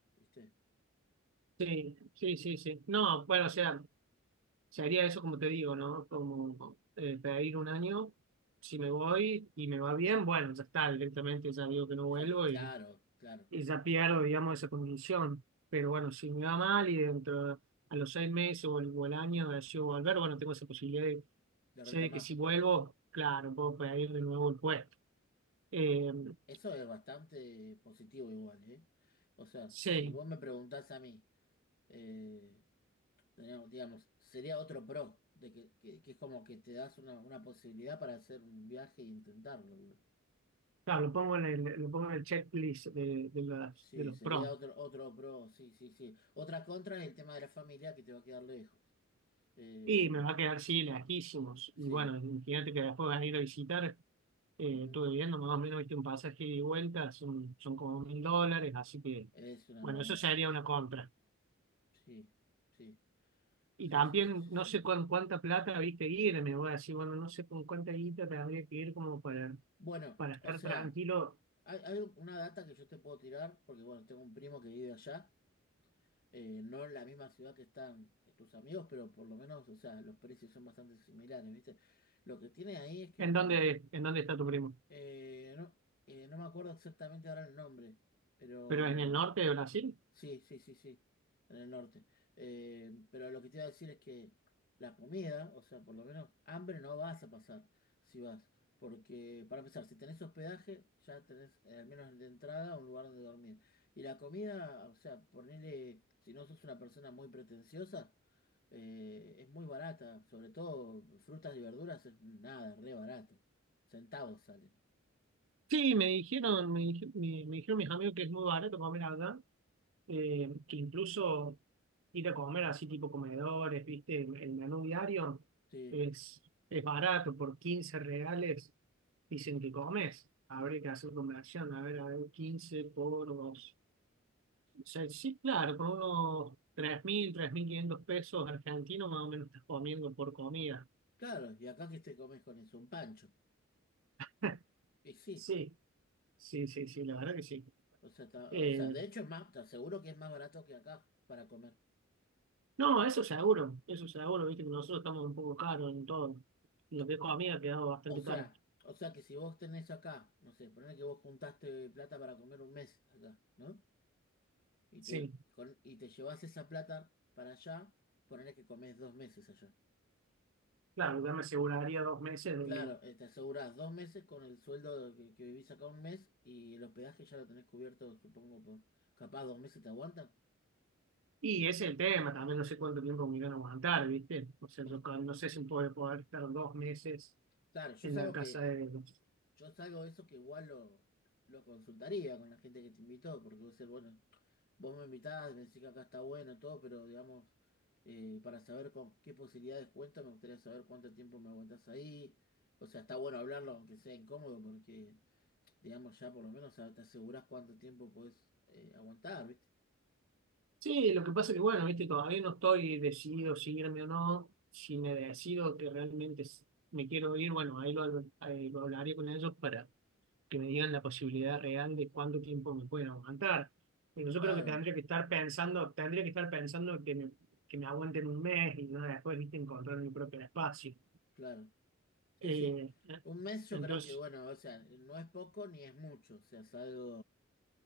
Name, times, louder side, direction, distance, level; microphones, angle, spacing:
voice 1, 1.6-3.9 4.7-8.1 8.6-12.7 13.5-15.4 15.7-17.6 17.9-21.2 21.9-24.9 25.7-26.4 29.7-30.2 40.9-44.5 49.9-53.9 54.6-59.3 59.8-61.1 63.8-69.6 70.2-71.3 83.2-84.7 88.7-90.0 115.7-119.4 120.1-121.6 122.1-125.4 125.9-126.3 126.7-128.7 129.3-130.2 130.5-133.7 134.9-140.8 144.2-144.6 145.4-145.7 146.4-147.6 148.5-149.0 152.8-156.4 156.9-158.4 165.0-165.3 171.0-172.9 181.4-187.3 188.0-189.1 210.8-214.5 214.7-216.6 216.9-219.9 220.5-223.7 224.2-227.3 227.7-230.9 232.4-233.2 233.7-234.0, right 5 dB, 70° right, 0.6 m, -36 dB
voice 2, 12.2-13.5 21.7-22.3 26.5-28.8 29.4-31.2 31.9-32.6 33.4-40.0 43.8-48.8 49.6-50.1 51.8-52.1 54.7-55.0 59.3-60.2 62.1-62.3 62.8-63.0 64.7-64.8 69.8-70.9 71.7-75.3 76.3-78.1 78.4-83.6 84.9-85.7 86.1-88.0 88.4-89.2 90.2-91.0 91.5-92.0 92.4-94.3 94.8-97.7 98.1-98.5 98.8-108.1 108.7-113.4 113.9-114.7 125.7-126.0 141.2-143.3 145.0-145.4 148.0-151.0 151.3-151.7 158.1-158.5 158.8-163.8 164.9-165.3 165.6-167.1 167.4-167.9 168.3-169.7 172.6-178.8 179.2-180.3 184.8-185.0 187.7-188.6 189.6-191.0 191.5-194.2 194.8-197.5 198.0-202.3 202.8-205.2 205.8-208.4 208.7-209.6 224.4-224.8 231.4-231.7 232.4-232.7 233.2-237.2, left 3 dB, 45° left, 1.7 m, -48 dB
head